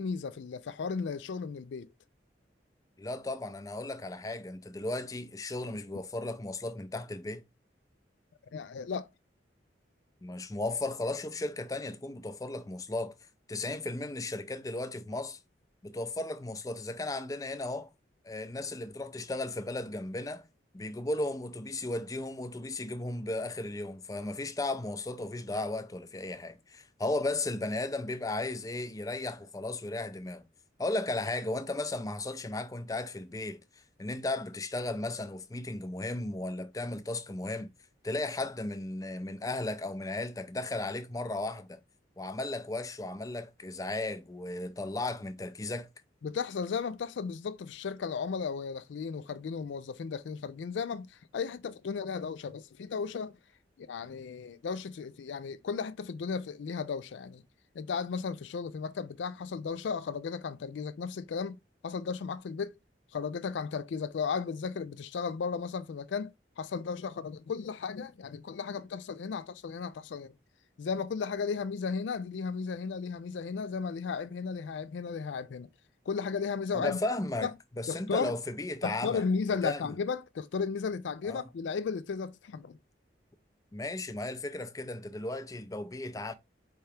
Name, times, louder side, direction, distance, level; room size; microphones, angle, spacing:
voice 1, 0.0-1.9 8.5-9.1 46.2-53.4 53.8-57.4 57.7-62.7 63.1-70.3 70.8-75.7 76.1-77.0 77.4-77.5 77.9-78.3 78.8-82.8, left 5 dB, 80° left, 0.4 m, -35 dB
voice 2, 3.0-7.4 10.2-13.2 13.5-15.4 15.8-17.9 18.2-20.4 20.7-30.4 30.8-37.7 38.0-41.8 42.2-45.9 76.7-77.5 77.8-79.2 79.6-79.9 81.2-81.5 83.7-86.3, left 2 dB, 20° left, 0.4 m, -35 dB
4.6 x 2.8 x 3.2 m
head